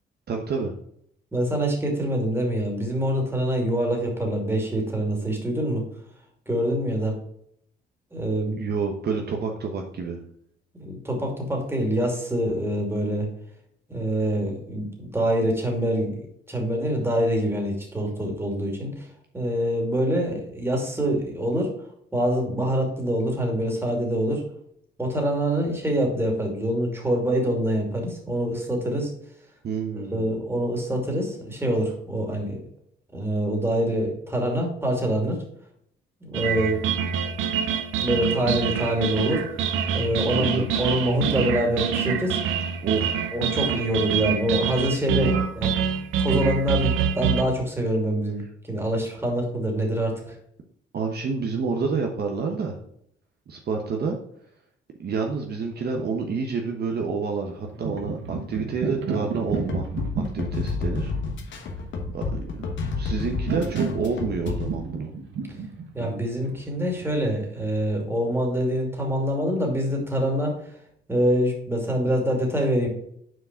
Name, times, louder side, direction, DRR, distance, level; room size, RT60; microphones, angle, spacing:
voice 1, 0.3-0.7 8.5-10.2 29.6-30.2 40.3-40.7 42.8-43.2 45.2-45.4 50.9-52.8 53.5-54.2 55.0-59.9 60.2-61.1 62.1-62.6 63.0-65.1 66.0-66.1, right 5 dB, 55° right, 2 dB, 1.1 m, -28 dB
voice 2, 1.3-5.8 6.5-7.2 8.1-8.6 10.7-13.3 13.9-19.1 19.3-21.7 22.1-24.4 25.0-29.1 29.9-32.7 33.1-35.4 36.2-37.1 38.0-39.4 39.9-42.6 43.3-45.7 46.2-48.4 48.7-50.3 65.9-70.5 71.1-72.9, equal, 10° right, 0 dB, 2.5 m, -25 dB
sound 1, 36.3-47.4, right 8 dB, 90° right, 0.8 m, -26 dB
sound 2, 57.5-67.2, right 5 dB, 70° right, 1.3 m, -32 dB
sound 3, 59.5-64.7, left 4 dB, 70° left, 1.3 m, -30 dB
6.3 x 4.7 x 4.5 m, 0.68 s
cardioid pair, 90°, 20 cm